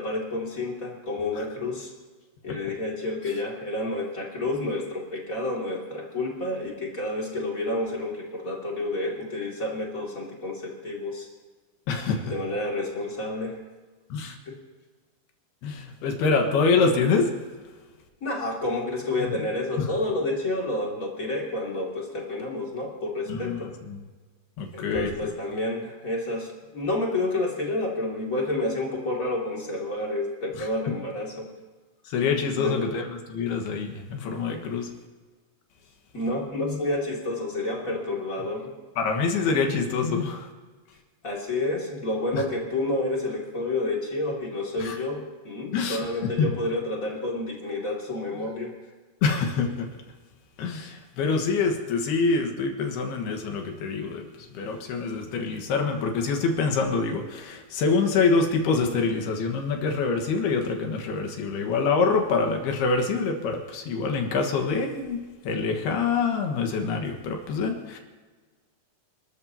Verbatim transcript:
pared con cinta como una cruz. Y le dije a Chio que ya era nuestra cruz, nuestro pecado, nuestra culpa, y que cada vez que lo viéramos era un recordatorio de utilizar métodos anticonceptivos de manera responsable. Espera, ¿todavía los tienes? No, ¿cómo crees que voy a tener eso? Todo lo de Chio lo, lo tiré cuando pues terminamos, ¿no? Por respeto. Ok. Entonces pues también esas... No me pidió que las tirara, pero igual que me hacía un poco raro conservar este tema de embarazo. Sería chistoso que te estuvieras ahí en forma de cruz. No, no sería chistoso, sería perturbador. Para mí sí sería chistoso. Así es, lo bueno que tú no eres el exnovio de Chio y lo soy yo. ¿Mm? Solamente yo podría tratar con dignidad su memoria. Pero sí, este, sí, estoy pensando en eso, lo que te digo, de pues, ver opciones de esterilizarme, porque sí estoy pensando, digo, según sé hay dos tipos de esterilización, una que es reversible y otra que no es reversible. Igual ahorro para la que es reversible, para pues igual en caso de el lejano escenario, pero pues eh,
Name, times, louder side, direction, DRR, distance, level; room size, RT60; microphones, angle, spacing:
voice 1, 0.0-1.9 2.4-11.3 12.2-13.6 14.4-14.5 18.2-23.7 24.7-31.5 32.5-32.8 36.1-38.7 41.2-48.7, left 2 dB, 30° left, -2 dB, 1.5 m, -29 dB
voice 2, 11.9-12.3 14.1-14.4 15.6-17.3 19.2-19.3 19.8-19.9 23.3-24.0 24.6-25.3 30.6-30.7 32.1-34.9 39.0-40.5 42.3-42.4 44.8-45.0 45.7-46.0 46.4-46.5 49.2-49.9 50.6-54.3 54.5-68.0, left 4 dB, 65° left, 3 dB, 3.0 m, -25 dB
30.0 x 13.0 x 2.9 m, 1.4 s
omnidirectional pair, 5.5 m